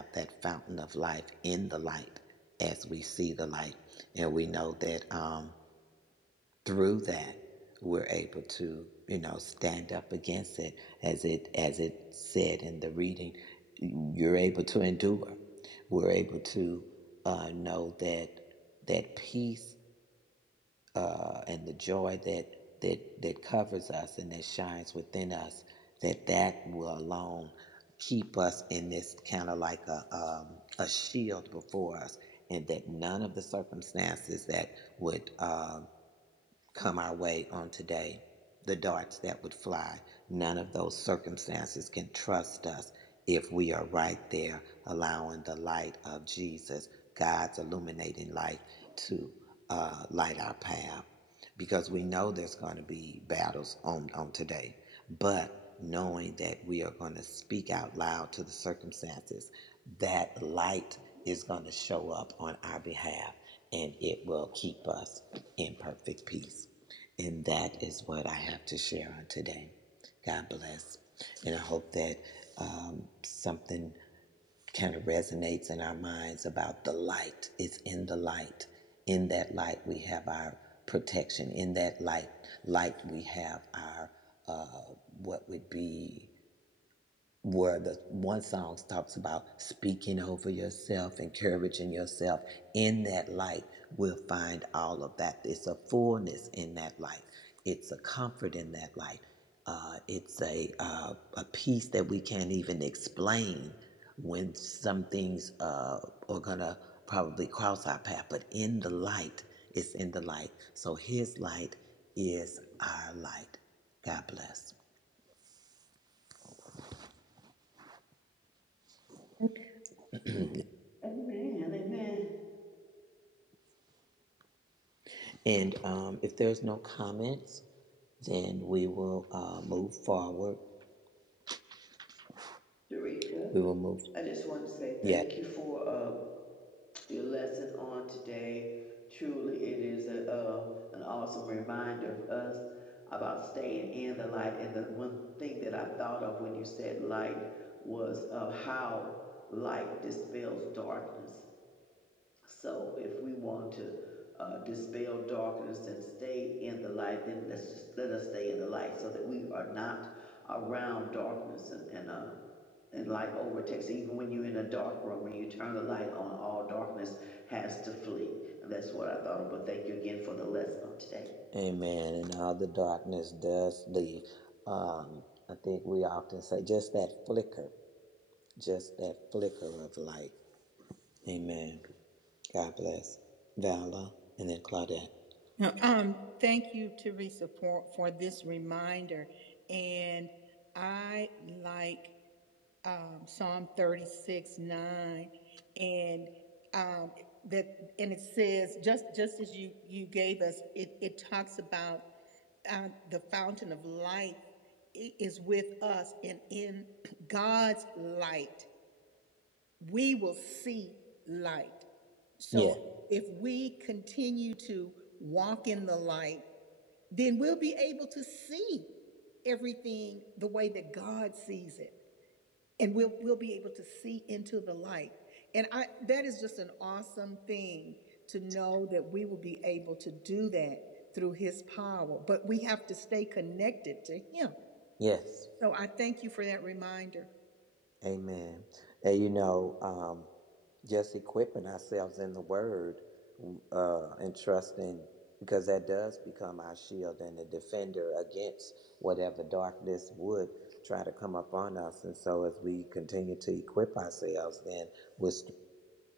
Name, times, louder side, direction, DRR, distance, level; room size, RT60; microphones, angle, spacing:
voice 1, 0.0-2.1 2.6-5.5 6.7-7.3 7.8-15.3 15.6-16.8 17.2-18.3 18.9-19.7 20.9-22.4 22.8-35.9 36.7-38.2 38.7-46.9 47.2-49.3 49.7-51.0 51.4-55.5 55.8-66.6 66.9-69.7 70.2-73.9 74.7-77.3 77.6-78.5 79.1-80.5 80.9-84.1 84.5-86.3 87.4-99.2 99.7-103.7 104.0-111.7 112.2-113.5 114.0-114.6 116.4-117.1 117.8-118.0 119.1-119.3 120.1-120.6 125.1-127.6 128.2-130.6 131.5-132.6 133.5-134.0 135.0-135.2 171.5-175.2 175.5-177.7 178.6-180.3 181.2-181.8 182.5-183.2 183.6-184.1 184.4-185.1 212.5-212.8 235.0-235.2 238.0-240.3 240.8-242.9 243.4-245.1 245.4-248.7 249.0-250.5 250.8-255.5, right 2 dB, 20° right, 16 dB, 0.6 m, -36 dB
voice 2, 121.0-122.3 132.9-133.5 134.1-136.2 137.1-138.7 139.1-142.6 143.1-149.1 149.5-151.4 152.4-153.9 154.4-162.3 162.9-171.3, equal, 5° left, -2 dB, 4.4 m, -38 dB
voice 3, 185.6-190.3 190.7-192.0 192.8-196.3 196.7-197.1 197.4-197.7 198.0-202.0 202.6-204.4 204.9-208.5 209.8-210.9 211.3-211.7 212.4-212.7 213.1-214.9 215.2-216.4 217.1-218.8 219.4-221.9 222.8-223.7 224.0-225.1 225.5-227.9 228.3-230.8 231.1-234.5 235.6-237.3, right 4 dB, 75° right, 18 dB, 0.7 m, -35 dB
24.0 x 23.5 x 6.5 m, 2.2 s
head